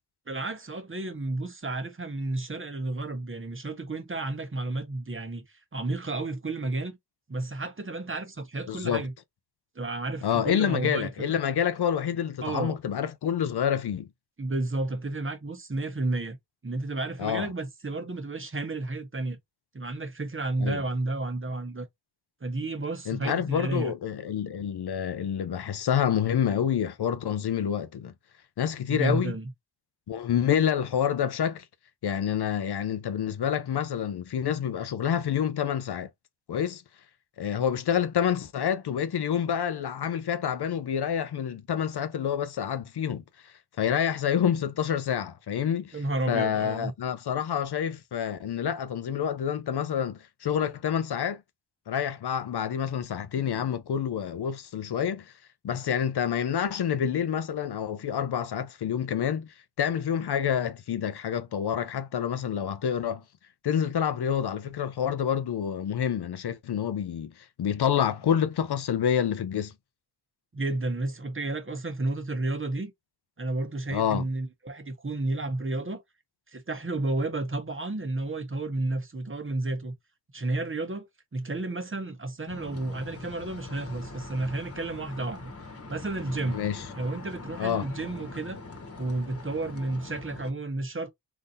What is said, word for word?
بالعكس، اه تلاقي بص عارفها من الشرق للغرب، يعني مش شرط تكون انت عندك معلومات يعني عميقة قوي في كل مجال، بس حتى تبقى انت عارف سطحيات كل حاجة، بالظبط. تبقى عارف اه كل الا موضوع مجالك الا يتفتح. مجالك هو الوحيد اللي اه تتعمق تبقى عارف كل صغيره فيه. بالظبط، اتفق معاك بص مية في المية ان انت تبقى عارف في مجالك، اه. بس برضه ما تبقاش هامل الحاجات التانية، تبقى عندك فكرة عن ده ايوه. وعن ده وعن ده وعن ده. فدي بص انت فايدة عارف برضو القراية. ال- ال- اللي بحسها مهمه قوي حوار تنظيم الوقت ده. ناس كتير قوي جدا. مهمله الحوار ده بشكل. يعني انا يعني انت بالنسبه لك مثلا في ناس بيبقى شغلها في اليوم ثماني ساعات كويس. آه، هو بيشتغل الثمان ساعات وبقيه اليوم بقى اللي عامل فيها تعبان وبيريح من الثمان ساعات اللي هو بس قعد فيهم. فيريح زيهم ستاشر ساعه فاهمني. يا نهار ابيض اه. فانا بصراحه شايف آه، ان لا تنظيم الوقت ده انت مثلا شغلك ثمان ساعات ريح بع- بعديه مثلا ساعتين يا عم كل و- وافصل شويه. بس يعني انت ما يمنعش ان بالليل مثلا او في اربع ساعات في اليوم كمان تعمل فيهم حاجة تفيدك حاجة تطورك حتى لو مثلا لو هتقرا تنزل تلعب رياضة. على فكرة الحوار ده برضو مهم انا شايف ان هو بي... بيطلع كل الطاقة السلبية اللي في الجسم. جدا، لسه كنت جاي لك اصلا في نقطة الرياضة دي. انا برضو شايف اه. ان الواحد يكون يلعب رياضة تفتح له بوابة طبعا ان هو يطور من نفسه ويطور من ذاته. عشان هي الرياضة نتكلم مثلا، اصل احنا لو قعدنا نتكلم عن الرياضة مش هنخلص، بس انا خلينا نتكلم واحدة واحدة. مثلا الجيم، ماشي. لو انت بتروح اه. الجيم وكده وبتطور من شكلك عموما، مش شرط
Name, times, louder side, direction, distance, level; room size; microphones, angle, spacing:
voice 1, 0.3-7.0 7.3-9.1 9.7-11.1 12.4-12.8 14.4-16.4 16.6-19.4 19.7-21.9 22.4-23.9 28.9-29.5 45.9-46.9 70.5-72.9 73.4-76.0 76.5-79.9 80.3-81.1 81.3-85.5 85.9-86.6 86.9-88.6 89.0-91.1, right 2 dB, 30° right, 1.0 m, -31 dB
voice 2, 8.7-9.0 10.2-14.1 17.2-17.5 20.6-20.8 23.1-28.1 28.6-29.3 30.1-31.7 32.0-36.1 36.5-36.8 37.4-46.0 46.3-51.4 51.9-55.3 55.6-63.2 63.6-69.7 73.9-74.2 86.5-86.8 87.6-87.9, left 8 dB, 65° left, 0.6 m, -28 dB
sound 1, 82.5-90.5, left 3 dB, 35° left, 1.3 m, -42 dB
3.7 x 2.8 x 2.6 m
cardioid pair, 55°, 42 cm